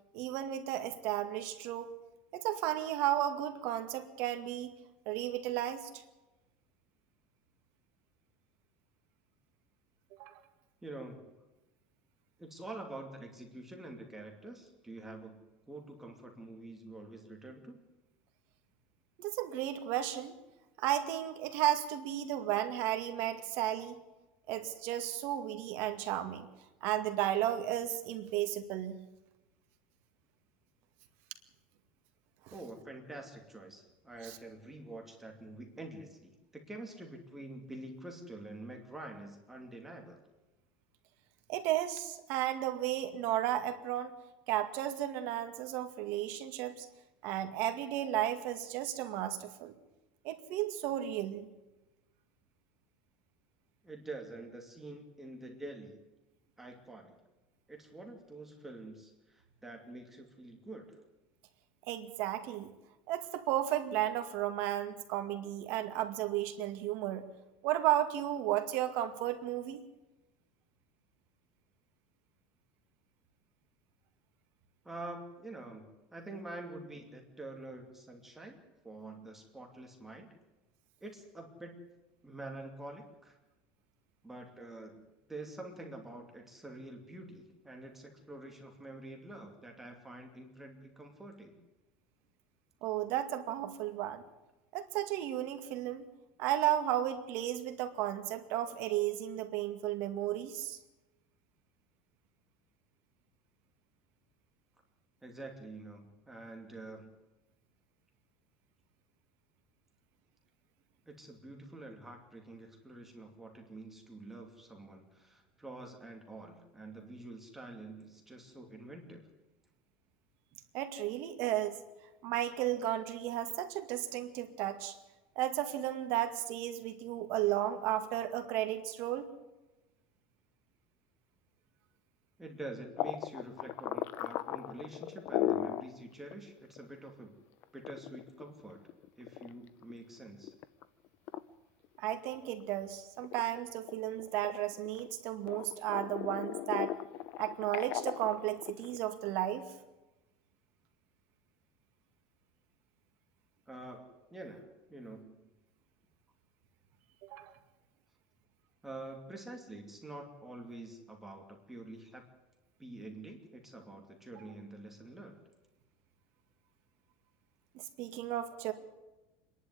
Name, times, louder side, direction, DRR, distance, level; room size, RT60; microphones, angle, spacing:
voice 1, 0.1-1.9 2.3-4.7 5.1-6.0 10.1-10.4 19.2-20.4 20.8-24.0 24.5-26.5 26.8-29.0 32.5-32.6 34.2-34.4 41.5-44.1 44.5-46.9 47.2-49.7 50.2-51.5 61.9-62.7 63.1-67.3 67.6-69.8 92.8-94.2 94.7-96.1 96.4-100.8 120.7-121.8 122.2-125.0 125.4-129.3 142.0-146.9 147.4-149.7 157.2-157.5 167.7-168.7, right 12 dB, 50° right, 7 dB, 2.1 m, -34 dB
voice 2, 10.8-11.2 12.4-15.4 15.7-17.8 32.5-40.2 53.8-56.0 56.6-57.2 57.7-61.0 74.8-75.8 76.1-78.6 78.8-80.3 81.0-81.8 82.2-83.4 84.2-91.5 105.2-107.1 111.1-119.3 132.4-137.3 137.7-138.8 139.2-140.5 153.7-155.4 158.8-162.2 162.8-165.4, right 2 dB, 5° right, 2 dB, 2.6 m, -47 dB
sound 1, 133.0-135.9 136.3-136.4 136.8-136.9 137.6-139.9 140.4-140.8 141.3-141.4 141.9-142.9 143.2-145.1 145.5-149.0, left 13 dB, 45° left, 0.8 m, -37 dB
26.5 x 11.5 x 9.6 m, 1.0 s
cardioid pair, 165°, 5 cm